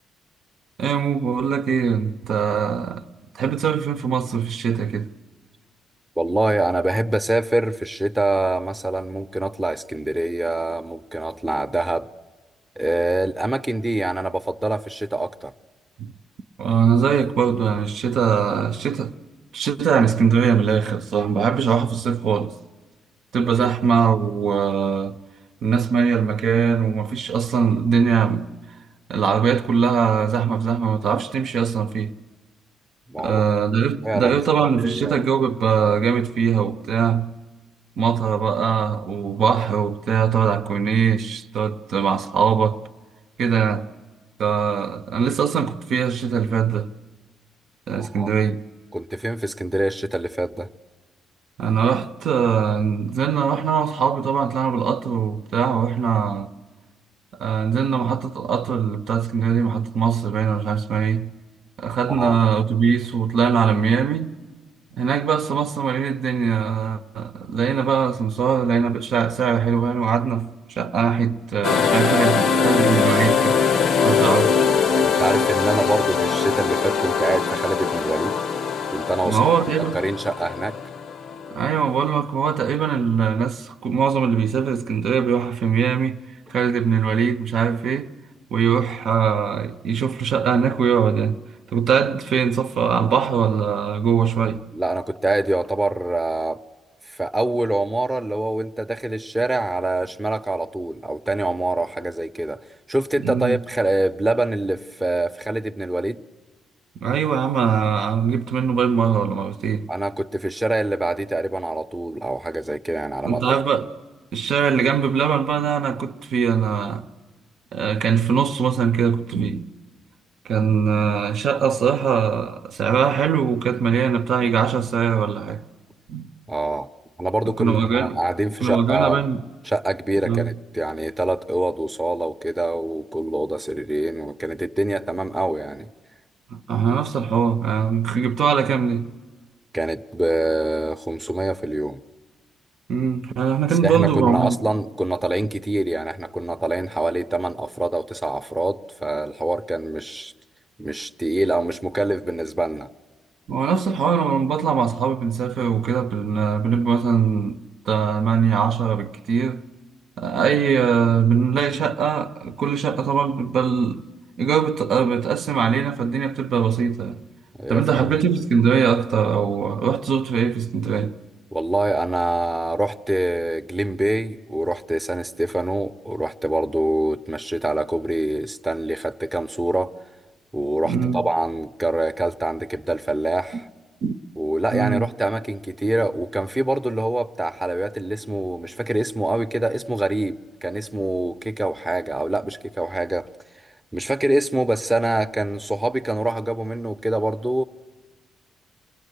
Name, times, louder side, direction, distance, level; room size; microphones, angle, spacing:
voice 1, 0.8-3.0 3.4-5.1 16.0-16.1 16.6-19.1 19.5-22.5 23.3-25.1 25.6-28.5 29.1-32.1 33.2-37.3 38.0-42.8 43.4-43.9 44.4-46.9 47.9-48.6 51.6-56.5 57.4-61.3 61.8-64.4 65.0-73.6 74.0-74.5 79.3-80.0 81.5-86.2 86.5-88.1 88.5-91.4 91.7-94.7 103.2-103.6 107.0-109.9 113.2-113.9 114.3-117.1 117.7-119.7 120.4-125.6 126.1-126.3 127.4-128.2 128.6-129.4 130.2-130.5 136.5-139.1 142.9-144.6 153.5-159.6 160.2-164.1 164.4-167.2 167.7-171.1 180.8-181.2 184.0-184.2 184.7-185.0, right 7 dB, 70° right, 0.7 m, -21 dB
voice 2, 6.2-12.1 12.8-15.5 23.4-23.7 33.1-33.4 34.0-34.4 34.8-35.2 48.0-48.3 48.9-50.7 62.1-62.4 75.0-78.4 78.9-79.4 79.8-80.8 94.7-96.6 97.1-106.2 109.9-113.6 126.5-126.9 127.2-129.2 129.6-135.9 139.7-142.0 143.8-150.3 150.8-152.9 167.6-168.2 171.5-180.0 180.5-183.7 184.4-193.3 193.9-197.6, right 1 dB, 10° right, 0.7 m, -25 dB
sound 1, 71.6-82.0, left 6 dB, 75° left, 0.9 m, -21 dB
28.0 x 20.0 x 8.2 m
cardioid pair, 90°, 0 cm